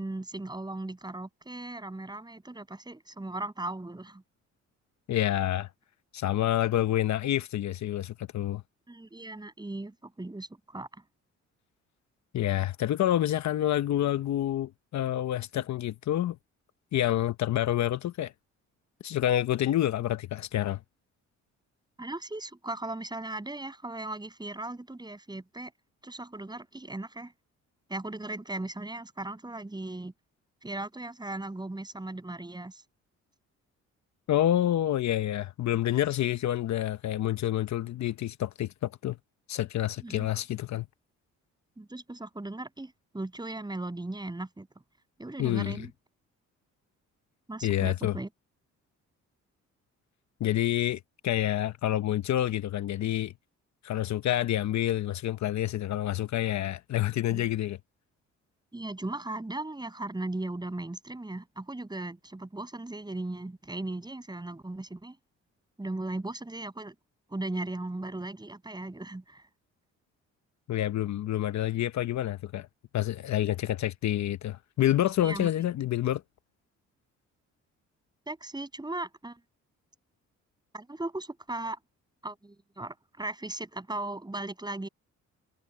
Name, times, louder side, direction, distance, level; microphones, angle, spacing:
voice 1, 0.0-4.2 8.9-10.9 22.0-25.7 26.0-27.3 27.9-30.1 30.6-32.8 40.0-40.3 41.8-44.7 45.2-45.9 47.5-48.3 57.3-57.5 58.7-65.2 65.8-66.9 67.3-69.4 75.2-75.5 78.3-79.4 80.7-81.8 82.2-84.9, right 2 dB, 15° right, 7.0 m, -37 dB
voice 2, 5.1-5.7 6.1-8.6 12.3-16.4 16.9-18.3 19.0-20.8 34.3-39.2 39.5-40.8 45.4-45.8 47.6-48.1 50.4-53.3 53.8-57.8 70.7-72.7 72.9-76.2, left 12 dB, 65° left, 1.0 m, -28 dB
cardioid pair, 90°, 30 cm